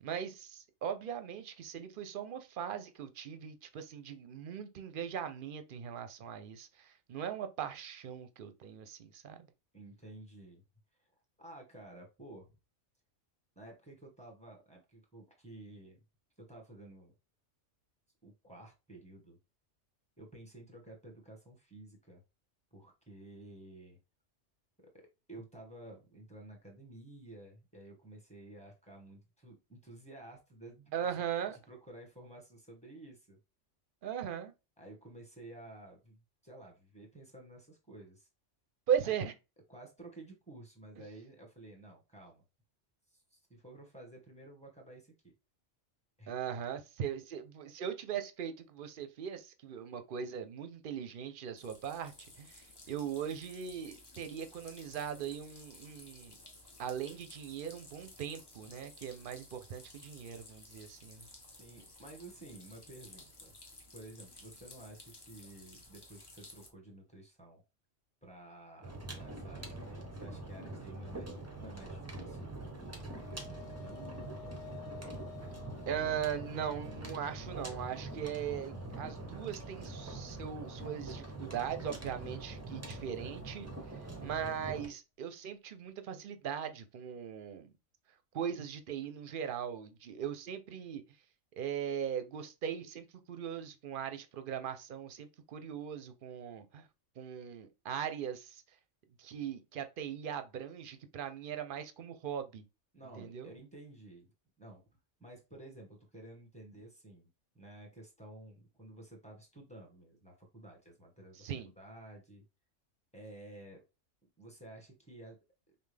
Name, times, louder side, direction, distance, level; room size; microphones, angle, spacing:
voice 1, 0.0-9.4 30.9-31.6 34.0-34.5 38.9-39.3 46.3-56.4 56.8-61.3 75.9-83.7 84.2-87.7 88.3-91.0 91.6-96.9 97.2-98.6 99.2-102.6 103.2-103.5 111.3-111.7, right 8 dB, 55° right, 0.7 m, -39 dB
voice 2, 9.7-10.6 11.4-12.5 13.5-16.0 16.4-17.1 18.2-19.4 20.2-22.2 22.7-24.0 24.8-31.2 31.5-33.4 34.8-38.3 39.0-39.1 39.7-42.4 43.1-45.3 46.2-46.3 61.6-63.5 63.9-67.6 68.2-72.5 72.8-74.3 102.9-104.3 104.6-104.8 105.2-107.3 107.5-111.5 111.8-112.4 113.1-113.8 114.4-115.4, right 1 dB, 5° left, 1.2 m, -52 dB
sound 1, 51.6-66.7, left 2 dB, 25° left, 0.7 m, -55 dB
sound 2, 68.8-84.9, right 2 dB, 15° right, 0.5 m, -44 dB
sound 3, 72.6-81.1, left 10 dB, 75° left, 1.2 m, -54 dB
5.5 x 2.2 x 3.3 m
omnidirectional pair, 1.3 m